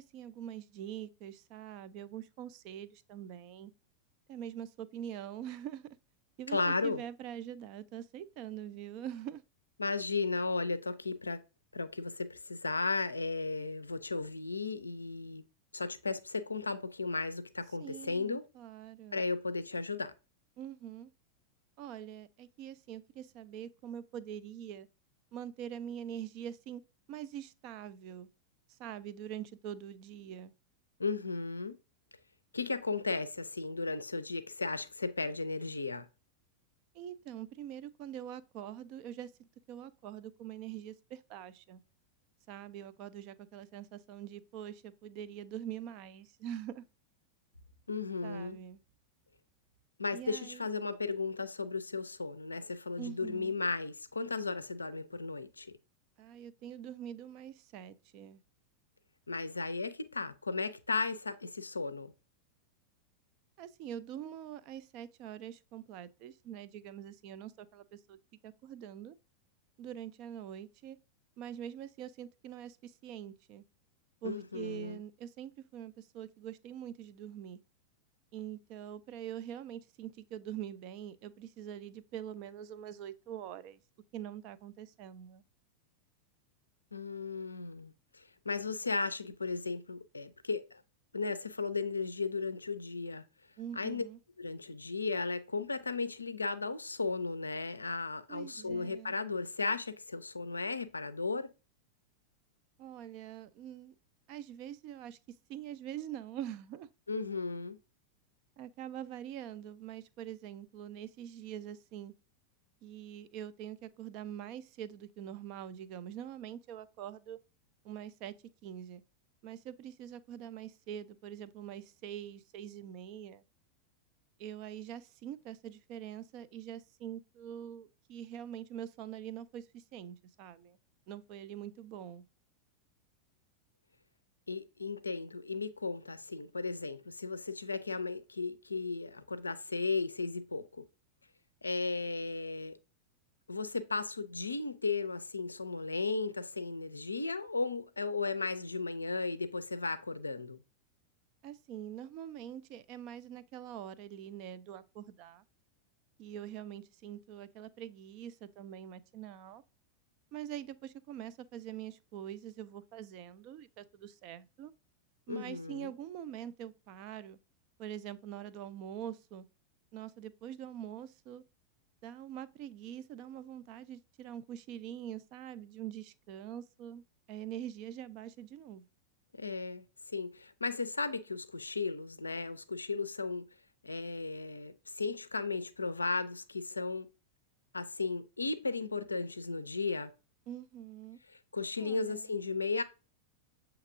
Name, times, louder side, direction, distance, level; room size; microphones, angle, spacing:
voice 1, 0.0-3.7 4.3-5.9 6.4-9.4 17.8-19.2 20.6-21.1 21.8-24.9 25.3-26.8 27.1-28.3 28.7-30.5 36.9-41.8 42.5-46.8 48.2-48.8 50.1-50.7 53.0-53.5 56.2-58.4 63.6-68.2 68.4-69.2 69.8-71.0 71.4-73.6 74.2-77.6 78.3-83.8 84.1-85.4 93.6-94.2 98.3-99.1 102.8-103.9 104.3-106.9 108.6-112.1 112.8-117.4 117.8-118.3 118.6-119.0 119.4-123.4 124.4-130.8 131.1-132.2 151.4-155.4 156.2-159.6 160.3-164.7 165.3-167.4 167.8-169.5 169.9-171.4 172.0-178.9 190.5-191.2 191.8-192.3, right 10 dB, 40° right, 0.4 m, -44 dB
voice 2, 6.5-7.0 9.8-11.4 11.7-15.4 15.7-18.5 19.1-20.1 31.0-31.8 32.5-36.1 47.9-48.6 50.0-55.7 59.3-62.1 74.2-75.0 86.9-90.8 91.1-93.2 93.8-94.0 94.4-101.5 107.1-107.8 134.5-140.8 141.6-142.8 143.5-150.6 165.3-165.9 179.3-183.5 183.8-187.1 187.7-190.1 191.5-192.8, left 4 dB, 80° left, 0.4 m, -35 dB
7.2 x 2.9 x 2.4 m
figure-of-eight pair, 90°, 0 cm